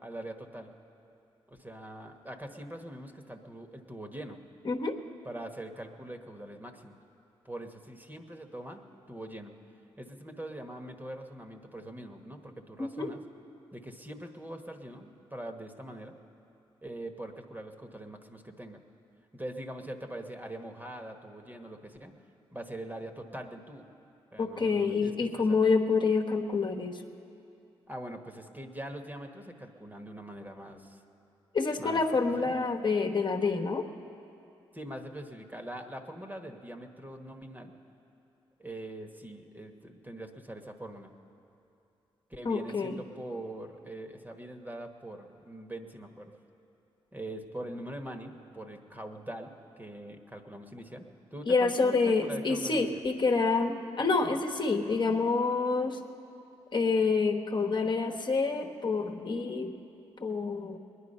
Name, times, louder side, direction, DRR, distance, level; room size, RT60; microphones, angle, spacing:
voice 1, 0.0-0.7 1.5-4.4 5.2-7.0 7.4-8.8 9.1-9.5 10.0-13.2 13.7-16.1 16.8-18.8 19.3-22.2 22.5-23.9 24.3-25.6 27.9-31.0 31.8-32.5 34.7-37.7 38.6-41.1 42.3-46.3 47.1-51.0 51.3-53.0, right 1 dB, 15° right, 5 dB, 1.4 m, -43 dB
voice 2, 4.6-5.0 12.8-13.1 24.4-27.0 31.5-33.8 42.4-43.0 51.5-56.0 56.7-59.7 60.2-60.8, left 4 dB, 45° left, 2 dB, 1.2 m, -27 dB
21.0 x 10.5 x 5.5 m, 2.8 s
supercardioid pair, 50°, 11 cm